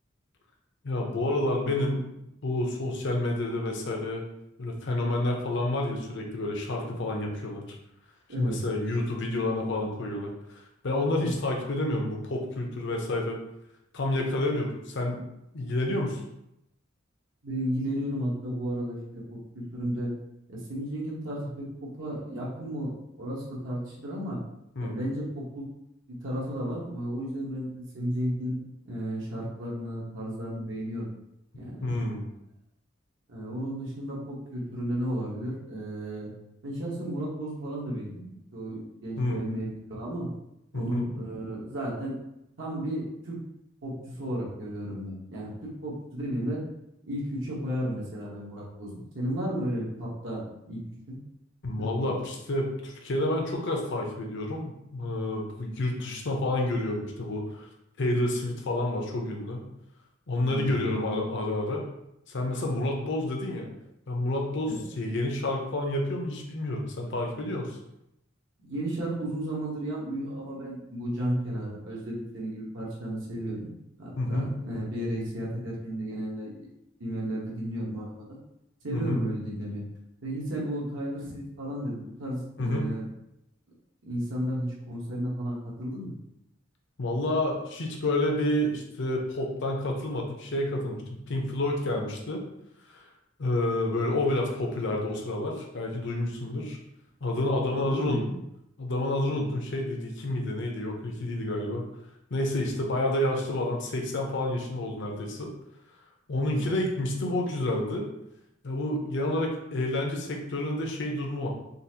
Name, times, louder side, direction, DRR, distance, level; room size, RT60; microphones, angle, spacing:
voice 1, 0.8-2.0 2.4-4.2 4.6-7.8 8.4-13.4 13.9-15.3 15.5-16.2 24.8-25.0 31.8-32.2 39.2-39.4 40.7-41.1 51.6-57.7 58.0-59.6 60.3-61.8 62.3-63.7 64.1-67.8 74.2-74.5 78.9-79.2 82.6-82.9 87.0-92.4 92.9-93.0 93.4-96.8 97.2-98.2 98.8-101.8 102.3-105.5 106.3-108.1 108.6-111.5, left 1 dB, 60° left, 1 dB, 0.6 m, -29 dB
voice 2, 17.4-20.1 20.5-22.9 23.2-24.4 24.8-25.7 26.1-28.6 28.8-31.1 31.5-31.9 33.3-36.3 36.6-38.2 38.5-40.3 40.7-42.2 42.6-43.4 43.8-46.6 47.1-50.8 51.1-51.2 51.8-52.1 60.4-60.9 64.7-64.8 68.6-73.7 74.0-76.7 77.0-78.4 78.8-79.8 80.2-83.1 84.0-86.1 97.8-98.4 99.3-99.6 106.4-106.7, equal, 70° right, -4 dB, 1.0 m, -33 dB
3.9 x 2.4 x 2.8 m, 0.83 s
head